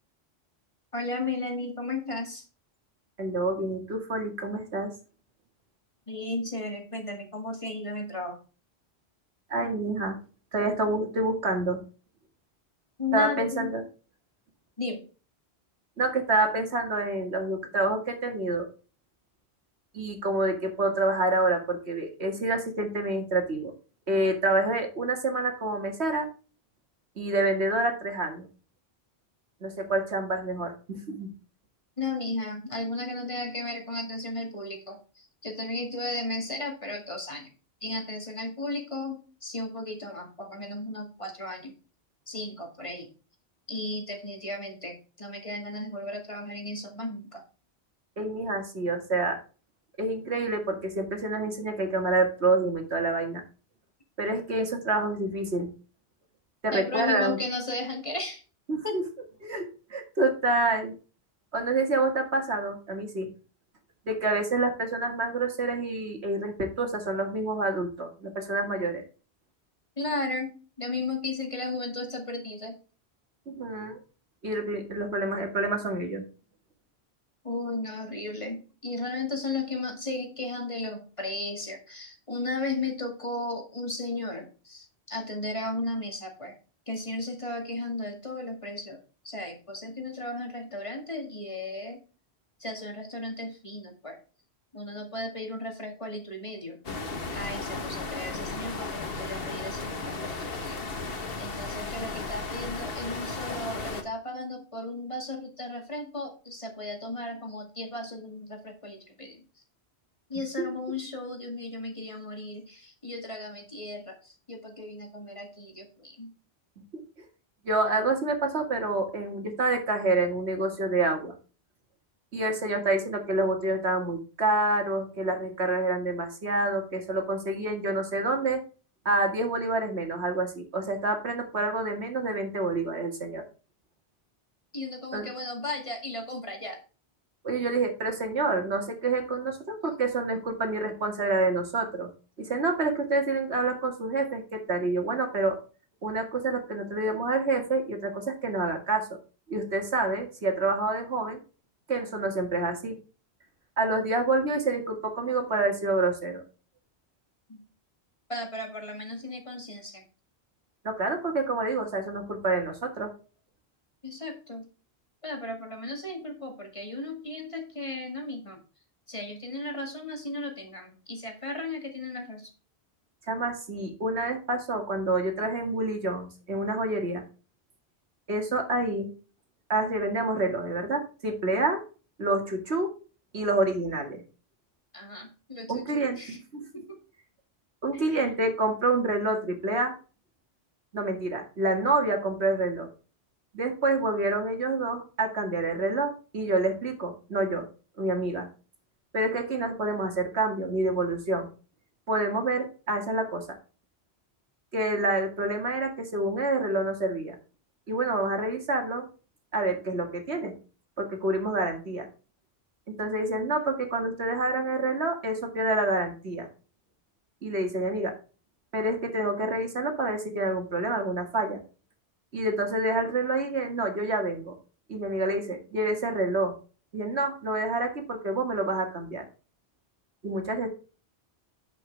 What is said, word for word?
Hola Melanie, ¿cómo estás? Aló, bien, ¿y tú, Folly, cómo estás? Bien, chévere. Cuéntame cómo te ha ido en el trabajo. Ay, mija, todavía estoy, bu- estoy buscando. Estaba Nada, pensando, dime. no, que estaba pensando en los, los trabajos que he tenido y como de qué puedo trabajar ahora, porque ve, he sido asistente administrativo. Eh, trabajé una semana como mesera y de vendedora tres años. No sé cuál chamba es mejor. No, mija, alguna que no tenga que ver con atención al público. Yo también estuve de mesera, pero dos años. En atención al público, sí, un poquito más, por lo menos unos cuatro años, cinco por ahí. Y definitivamente no me quedan ganas de volver a trabajar en eso más nunca. Es mija así, o sea, es increíble porque siempre se nos enseña que hay que amar al prójimo y toda la vaina. Pero es que esos trabajos es difícil. Te Hay prójimos que recuerdan. no se dejan querer. Total. O no sé si a vos te ha pasado, a mí sí, de que a veces las personas más groseras y, e irrespetuosas son los mismos adultos, las personas mayores. Claro, lo mismo que dice que la juventud está perdida. Ujú. Y el- los problemas, el problema son ellos. Uy, no, horrible. Y realmente son los que más se quejan de los precios. Una vez me tocó un señor atender a una mesa, pues, que el señor se estaba quejando de todos los precios. O sea, y José tiene trabajo en restaurantes y él se hace en restaurantes finos, pues. Uno no puede pedir un refresco a litro y medio. Ay, se puso a pelear ese señor porque no podía pedir ese mismo refresco. Entonces, que lo que estaba pidiendo en un solo, lo que estaba pagando por un vaso de refresco, se podía tomar como diez vasos de un refresco de litro y medio. Y eso era como un show, Dios mío, yo me quería morir. Y yo trágame tierra. Yo para qué vine a comer aquí, Dios mío. Yo, algo así me pasó, pero en- yo estaba de cajera en un negocio de agua. Y el señor está diciendo que los botellos estaban muy caros, que las recargas eran demasiado, que eso lo conseguían yo no sé dónde a diez bolívares menos, algo así. O sea, estaba peleando por algo de menos de veinte bolívares el señor. Y uno como que, bueno, vaya y lo compra ya. Oye, yo dije, pero señor, no se queje con nosotros porque eso no es culpa ni responsabilidad de nosotros. Dice, no, pero es que ustedes tienen que hablar con sus jefes, ¿qué tal? Y yo, bueno, pero una cosa es lo que nosotros le digamos al jefe y otra cosa es que nos haga caso. Y usted sabe, si ha trabajado de joven, que eso no siempre es así. A los días volvió y se disculpó conmigo por haber sido grosero. Para, pero por lo menos tiene conciencia. No, claro, porque como digo, o sea, eso no es culpa de nosotros. Exacto. Bueno, pero por lo menos se disculpó porque hay unos clientes que no mismo. O sea, ellos tienen la razón así no lo tengan. Y se aferran a que tienen la razón. Chama, sí, una vez pasó cuando yo trabajé en Willie Jones, en una joyería. Eso ahí, así vendíamos relojes, ¿verdad? Triple A, los chuchú y los originales. Ajá, lo Un chuchu. cliente, un cliente compró un reloj triple A, no mentira, la novia compró el reloj. Después volvieron ellos dos a cambiar el reloj y yo le explico, no yo, mi amiga, pero es que aquí no podemos hacer cambio ni devolución. Podemos ver, ah, esa es la cosa, que la- el problema era que según él el reloj no servía. Y bueno, vamos a revisarlo a ver qué es lo que tiene, porque cubrimos garantía. Entonces dicen, no, porque cuando ustedes abran el reloj, eso pierde la garantía. Y le dice mi amiga, pero es que tengo que revisarlo para ver si tiene algún problema, alguna falla. Y entonces deja el reloj ahí y dice, no, yo ya vengo. Y mi amiga le dice, lleve ese reloj. Y dice, no, lo voy a dejar aquí porque vos me lo vas a cambiar. Y muchas veces,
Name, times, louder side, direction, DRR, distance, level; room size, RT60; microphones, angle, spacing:
voice 1, 0.9-2.4 6.1-8.4 13.0-13.8 14.8-15.0 32.0-37.5 37.8-41.7 42.3-43.1 43.7-47.4 56.7-58.4 58.8-59.0 70.0-72.8 77.4-86.6 86.9-89.0 89.2-92.0 92.6-94.2 94.7-96.8 97.3-100.8 101.4-109.4 110.3-116.3 134.7-136.8 157.5-157.6 158.3-160.0 164.0-164.7 165.2-168.6 169.1-172.5 184.9-186.4 186.7-187.0 187.9-188.3, left 2 dB, 30° left, 3 dB, 2.2 m, -35 dB
voice 2, 3.2-4.9 9.5-10.2 10.5-11.8 13.1-13.8 16.0-18.7 19.9-23.7 24.1-26.3 27.2-28.5 29.6-31.3 48.2-49.4 50.0-53.4 54.2-55.7 56.6-57.4 58.7-59.0 59.4-59.7 59.9-60.9 61.5-63.3 64.1-69.0 73.5-74.0 74.4-76.3 110.6-110.7 116.9-117.0 117.6-121.4 122.3-128.6 129.1-133.5 135.1-135.3 137.4-142.1 142.4-145.6 146.0-149.1 149.5-151.4 151.9-153.0 153.8-156.4 160.8-163.1 173.3-177.2 178.3-179.1 179.7-181.8 182.2-182.9 183.3-184.2 185.7-186.6 187.8-189.9 190.9-192.9 193.5-197.7 198.0-198.5 199.1-201.5 202.1-203.6 204.7-207.4 207.9-209.1 209.5-210.6 211.0-212.1 212.9-216.5 217.4-218.1 218.7-221.6 222.3-224.6 224.9-226.5 226.9-229.2 230.2-230.7, right 2 dB, 90° right, 4 dB, 2.3 m, -28 dB
sound 1, 96.8-104.0, left 3 dB, 65° left, 1.5 m, -35 dB
11.5 x 5.9 x 3.4 m, 0.35 s
omnidirectional pair, 1.1 m